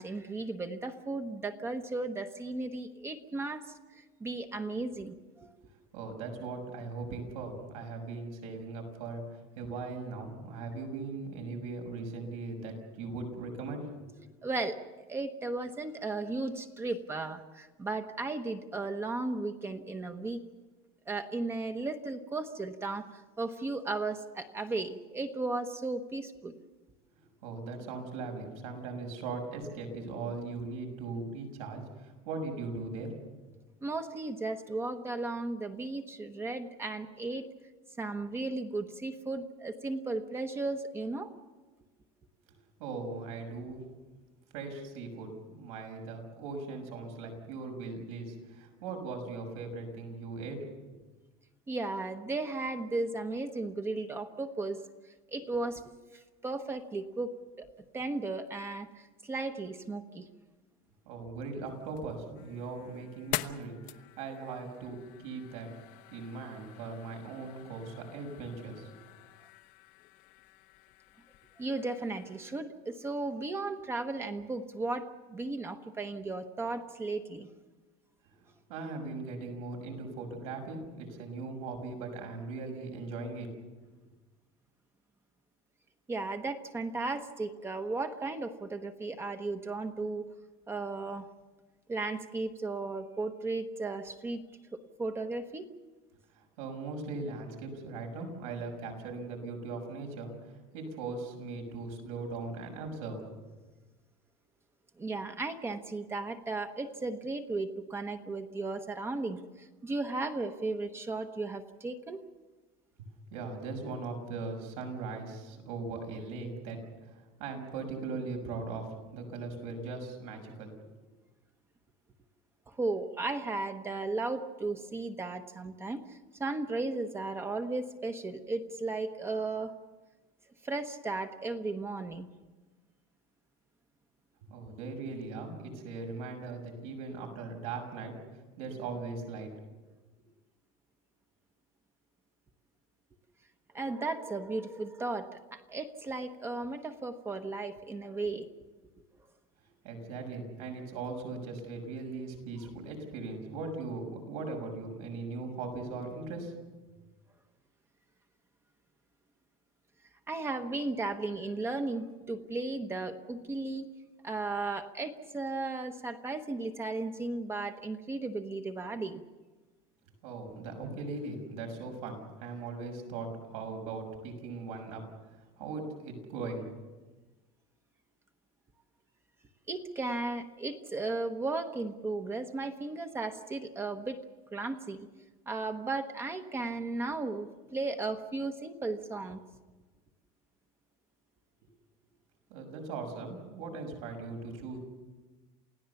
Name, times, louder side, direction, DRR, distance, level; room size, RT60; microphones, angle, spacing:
voice 1, 0.0-5.5 14.4-20.4 21.1-26.5 33.8-37.5 38.0-41.3 51.7-54.8 55.3-55.8 56.1-57.7 57.9-60.3 71.6-77.5 86.1-90.2 90.7-91.3 91.9-94.4 95.0-95.7 105.0-112.2 122.7-129.7 130.6-132.3 143.7-148.5 160.3-163.9 164.2-169.2 179.7-184.2 184.5-185.1 185.5-189.4, right 3 dB, 15° right, 7 dB, 1.0 m, -35 dB
voice 2, 5.9-14.2 27.4-33.1 42.8-43.8 44.5-50.7 61.0-65.7 66.1-69.0 78.7-83.5 96.4-100.3 100.7-103.4 113.3-117.1 117.4-121.1 134.5-138.1 138.6-139.5 149.8-156.5 170.2-175.0 175.6-176.6 192.5-194.8, right 3 dB, 80° right, 3 dB, 6.3 m, -39 dB
sound 1, 61.6-72.6, left 15 dB, 50° left, 0.9 m, -45 dB
28.5 x 17.0 x 7.0 m, 1.3 s
cardioid pair, 170°, 18 cm